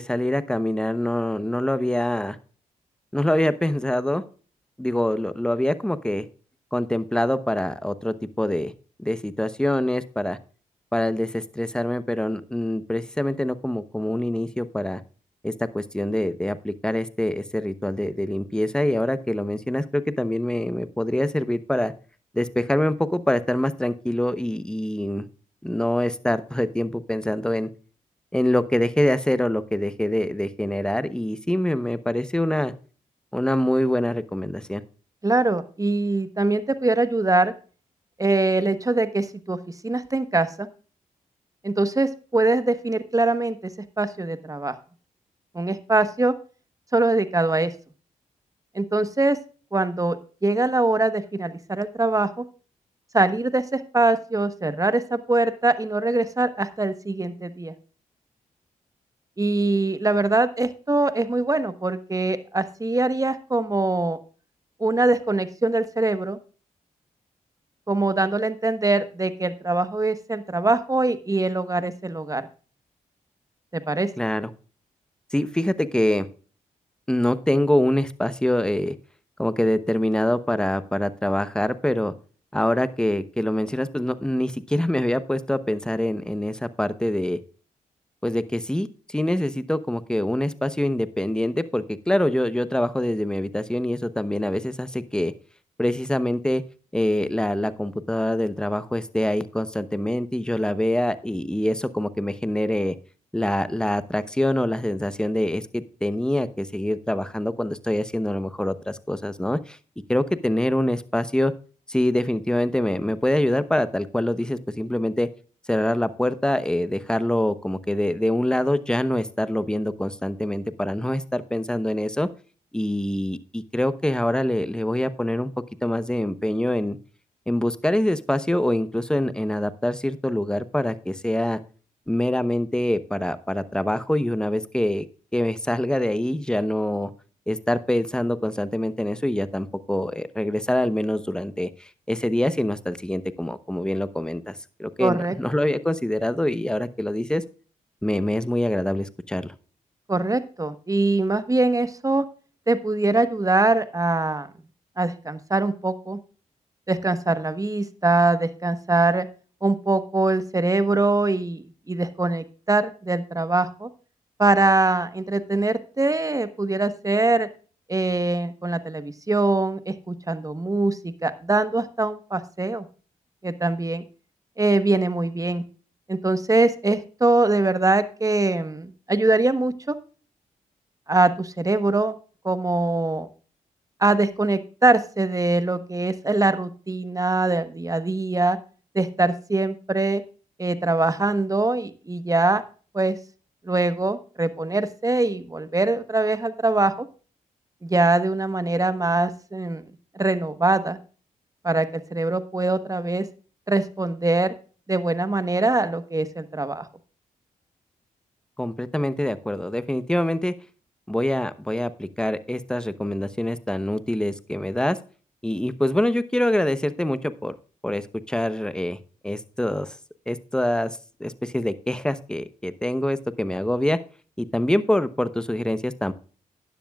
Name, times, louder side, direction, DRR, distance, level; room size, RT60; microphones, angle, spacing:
voice 1, 0.0-2.4 3.1-4.2 4.8-6.2 6.7-8.7 9.0-10.4 10.9-15.0 15.4-21.9 22.3-25.3 25.6-27.7 28.3-32.7 33.3-34.8 74.2-74.5 75.3-76.3 77.1-78.9 79.4-82.1 82.5-87.4 88.2-95.3 95.8-96.6 96.9-103.0 103.3-109.8 110.1-111.5 111.9-115.3 115.7-122.3 122.7-125.5 125.8-127.0 127.5-131.6 132.1-135.1 135.3-137.1 137.5-147.4 148.0-149.5 208.6-210.5 211.1-215.0 215.4-217.5 217.8-219.0 219.2-220.0 220.3-224.0 224.4-226.1, left 1 dB, 5° left, 14 dB, 0.9 m, -25 dB
voice 2, 35.2-37.5 38.2-40.7 41.6-44.7 45.5-46.3 46.9-47.7 48.7-49.4 49.7-50.2 50.4-52.5 53.1-57.7 59.4-64.2 64.8-66.4 67.9-72.4 73.7-74.1 145.0-145.4 150.1-152.2 152.7-154.5 155.0-156.2 156.9-159.3 159.6-163.9 164.4-167.5 167.9-172.9 173.4-174.0 174.6-175.6 176.1-180.0 181.1-182.1 182.4-183.3 184.0-188.6 188.9-190.2 190.6-192.6 192.9-193.2 193.6-197.1 197.8-199.8 200.1-201.0 201.6-203.3 203.7-204.5 204.9-206.8, right 2 dB, 25° right, 12 dB, 1.2 m, -23 dB
12.5 x 10.0 x 2.4 m, 0.38 s
cardioid pair, 55°, 15 cm